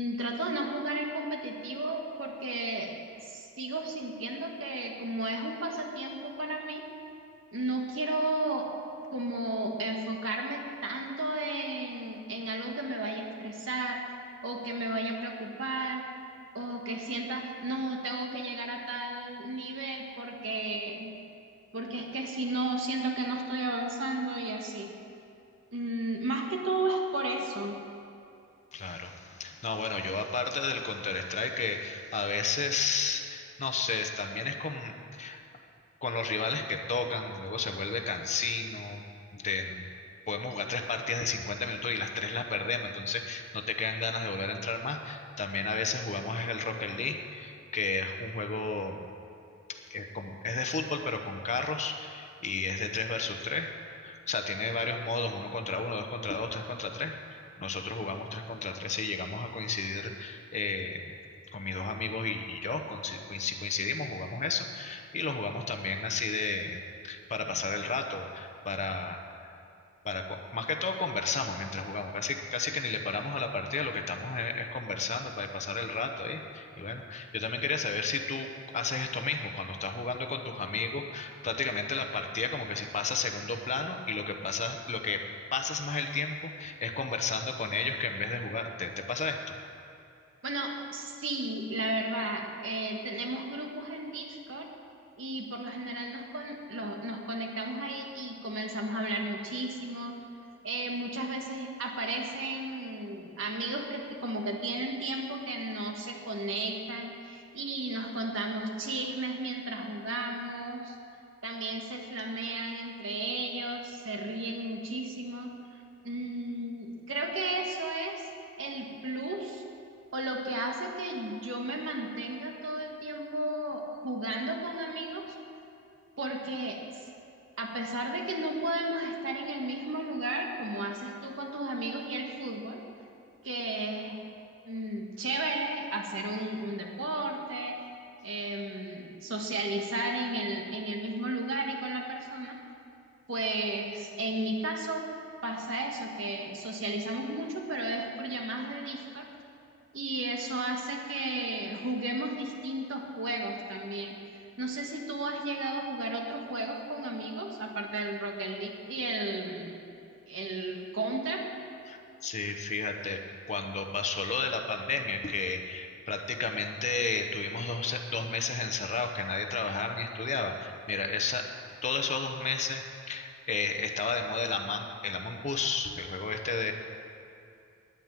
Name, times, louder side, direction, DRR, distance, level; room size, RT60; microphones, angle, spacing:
voice 1, 0.0-2.9 3.2-6.8 7.5-8.7 9.1-14.0 14.4-16.0 16.5-21.2 21.7-24.9 25.7-27.8 90.4-94.7 95.2-100.1 100.6-111.0 111.4-115.5 116.0-118.3 118.6-119.6 120.1-125.2 126.2-126.8 127.6-132.8 133.4-134.2 134.7-137.8 138.2-142.6 143.3-145.1 145.4-149.3 149.9-159.8 160.3-161.4, right 2 dB, 80° right, 2 dB, 1.6 m, -34 dB
voice 2, 28.7-35.4 36.0-39.0 39.3-39.8 40.3-49.1 49.7-53.7 54.0-61.2 61.5-66.8 67.0-69.2 70.0-85.2 85.5-89.5 161.9-163.2 163.5-171.5 171.8-176.7, left 4 dB, 35° left, 6 dB, 0.8 m, -33 dB
9.9 x 9.2 x 9.0 m, 2.6 s
head